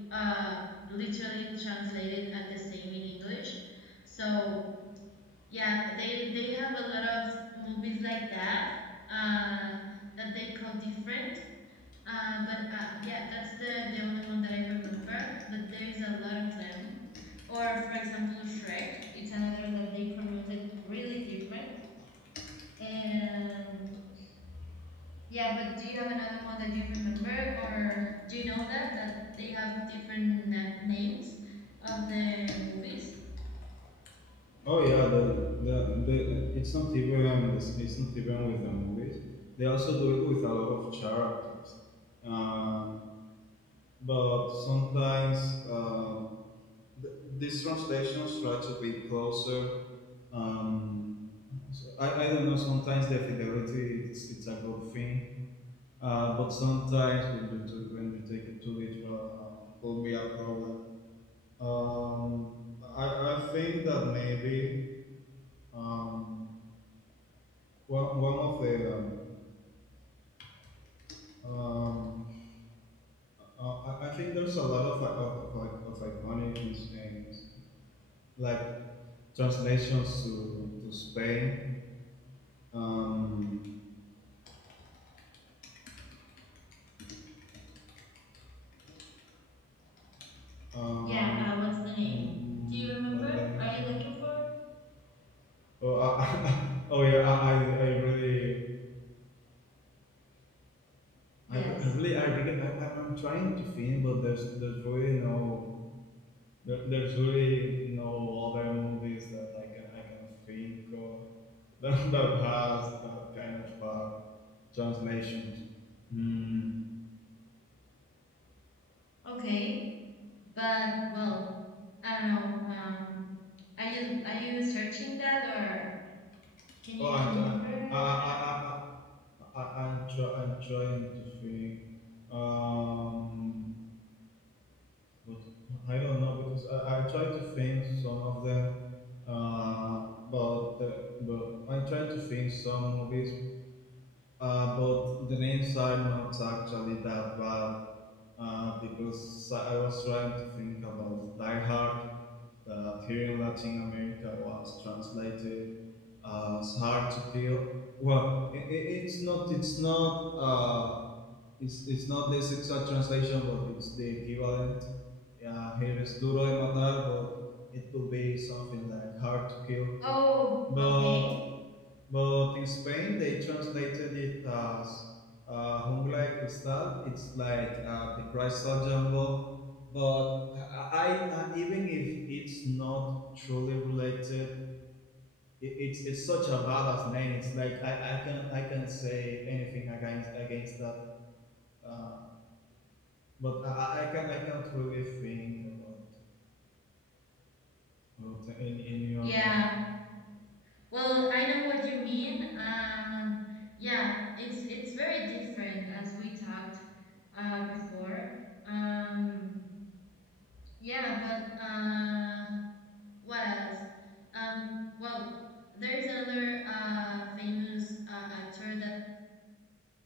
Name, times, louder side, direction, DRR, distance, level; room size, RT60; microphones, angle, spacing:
voice 1, 0.1-4.6 5.5-7.3 7.5-8.7 9.1-11.4 12.0-16.9 17.2-21.7 22.8-24.3 25.3-33.1 91.0-92.3 92.7-94.5 101.5-101.8 119.2-119.8 120.4-121.4 122.0-123.3 123.8-125.9 126.8-128.4 170.0-171.3 198.8-199.7 200.9-206.6 207.3-208.3 208.6-209.5 210.8-212.5 213.2-213.8 214.3-214.7 215.0-215.3 215.7-218.9, left 2 dB, 90° left, -2 dB, 1.0 m, -34 dB
voice 2, 34.6-39.2 39.6-41.7 42.2-42.9 44.0-46.2 47.0-49.7 50.3-51.1 51.5-55.2 56.0-60.8 61.6-62.5 62.8-64.7 65.7-66.5 67.9-69.1 71.1-72.1 73.6-77.4 78.4-78.6 79.3-81.6 82.7-83.5 87.1-87.2 88.9-89.0 90.7-91.5 92.0-94.0 95.8-98.6 101.5-105.6 106.6-111.2 111.8-114.1 114.7-115.6 116.1-116.7 127.0-127.5 127.9-128.8 129.5-131.1 131.4-131.7 132.3-133.7 135.3-135.4 135.7-138.7 139.3-143.3 144.4-147.7 148.4-151.9 152.7-155.6 156.2-157.6 158.0-158.3 158.5-161.0 161.6-164.8 165.4-167.3 167.7-169.9 170.7-171.3 172.1-175.0 175.5-179.4 179.9-183.1 183.3-184.5 185.6-190.9 191.8-192.2 193.4-196.0 198.2-199.5, left 2 dB, 45° left, 0 dB, 0.4 m, -32 dB
4.1 x 3.6 x 3.4 m, 1.4 s
head